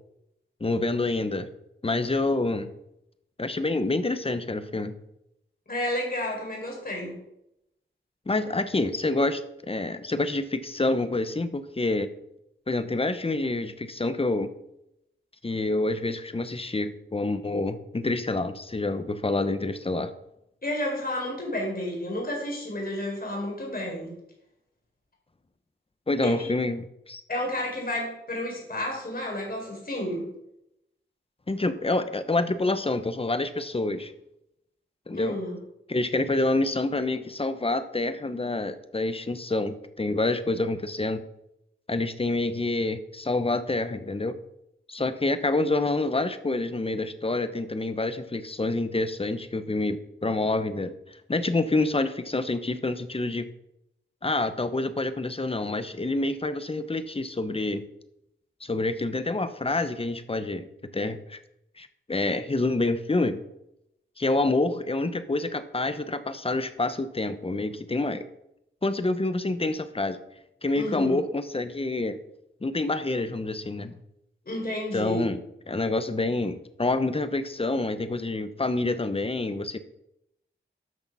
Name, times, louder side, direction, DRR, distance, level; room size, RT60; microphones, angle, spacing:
voice 1, 0.6-1.5 1.8-2.7 3.4-4.9 8.3-12.1 12.7-14.5 15.4-20.1 26.1-27.2 31.5-34.1 35.1-35.4 35.9-41.2 41.9-44.4 44.9-50.9 51.3-53.5 54.2-57.8 58.6-60.7 60.9-61.4 61.8-63.4 64.2-68.2 68.8-70.2 70.6-72.2 72.6-74.0 74.9-75.4 75.7-79.8, left 2 dB, 25° left, 11 dB, 1.0 m, -27 dB
voice 2, 5.7-7.2 20.6-24.1 26.2-26.5 27.3-30.3 35.1-35.6 70.7-71.2 74.4-75.3, left 1 dB, 45° left, -1 dB, 4.7 m, -31 dB
12.5 x 6.6 x 5.6 m, 0.83 s
wide cardioid pair, 80°, 21 cm